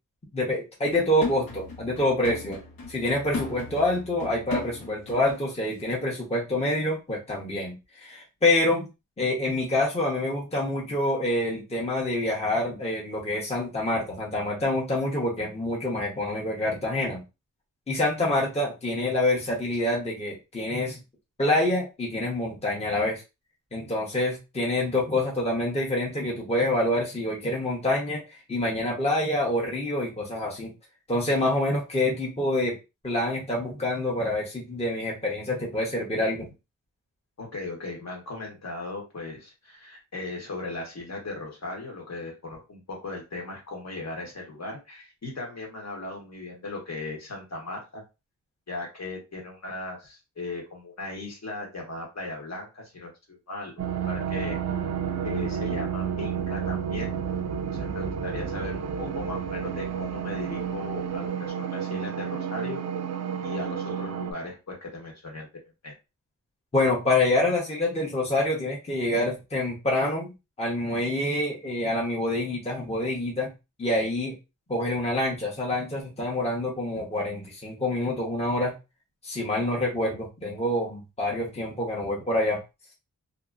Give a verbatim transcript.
Dep- hay de todo costo, hay de todo precio. Si tienes presupuesto alto, hay para presupuesto alto. Si hay, tienes presupuesto medio, pues también. Pero eh, en mi caso, a mí me gusta mucho el tema de viajar, eh, lo que es Santa Marta. Santa Marta me gusta mucho porque es mucho más económico que Cartagena. Y Santa Marta tiene la versatilidad de que tienes playa y tienes montaña a la vez. Entonces, tienes dos cosas totalmente diferentes que tú puedes evaluar si hoy quieres montaña y mañana playa o río y cosas así. Entonces, más o menos, ¿qué tipo de plan estás buscando para ver si de mis experiencias te puede servir algo? Ok, ok, me han comentado pues eh, sobre las Islas de Rosario. Lo que desconozco un poco del tema es cómo llegar a ese lugar, y también me han hablado muy bien de lo que es Santa Marta, ya que tiene unas, eh, como una isla llamada Playa Blanca, si no estoy mal, un lugar que eh, se llama Minca también. Entonces me gustaría saber un poco más o menos de cómo me dirijo a lo que son las Islas de Rosario y a los otros lugares pues que te mencioné anteriormente. Bueno, para llegar a las Islas del Rosario tienes que llegar temprano al muelle, eh, a la mi bodeguita, bodeguita, y ahí coger una lancha. Esa lancha se está demorando como cuarenta y cinco minutos, una hora, si mal no recuerdo. Tengo varios tiempos que no voy por allá.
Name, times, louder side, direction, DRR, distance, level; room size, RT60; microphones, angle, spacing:
voice 1, 0.3-2.6 2.9-8.9 9.2-17.2 17.9-21.0 21.4-23.2 23.7-30.7 31.1-32.8 33.0-36.4 66.7-70.3 70.6-73.5 73.8-74.4 74.7-78.8 79.2-82.6, left 1 dB, 20° left, -3 dB, 0.8 m, -26 dB
Trash Can Slam, 0.9-5.5 5.8-5.9, left 4 dB, 85° left, 1.0 m, -37 dB
voice 2, 37.4-48.0 48.7-54.6 55.2-57.1 57.7-62.8 63.4-65.5 65.8-65.9, left 2 dB, 50° left, 0 dB, 1.1 m, -37 dB
sound 1, 53.8-64.3, right 8 dB, 50° right, 0.4 m, -31 dB
2.7 x 2.5 x 2.3 m, 0.27 s
wide cardioid pair, 120°, 34 cm